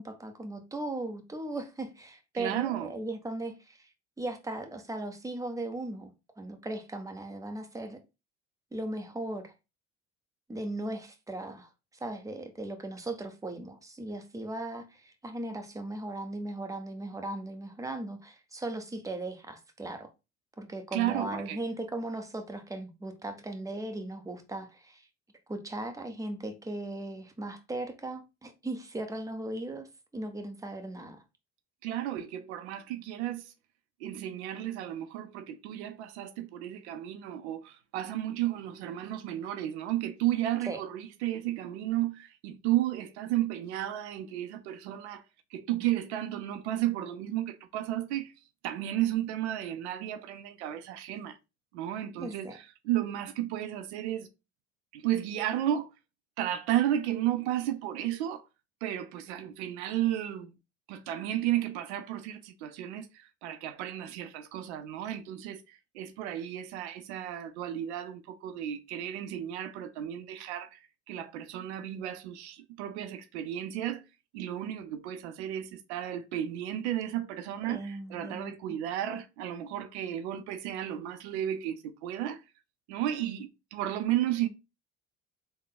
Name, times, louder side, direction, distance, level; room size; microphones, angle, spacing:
voice 1, 0.0-3.9 4.2-6.1 6.4-8.0 8.7-9.5 10.5-11.7 12.0-20.1 20.6-25.1 25.5-31.2 40.7-40.8 52.2-52.6 77.6-78.8, right 2 dB, 10° right, 0.8 m, -38 dB
voice 2, 2.3-2.9 20.9-21.6 31.8-33.5 34.0-45.2 45.5-48.3 48.6-51.4 51.7-54.3 54.9-55.9 56.4-58.4 58.8-60.5 60.9-74.0 74.3-82.4 82.9-84.5, right 12 dB, 85° right, 0.5 m, -33 dB
3.6 x 2.2 x 3.7 m
hypercardioid pair, 65°, 33 cm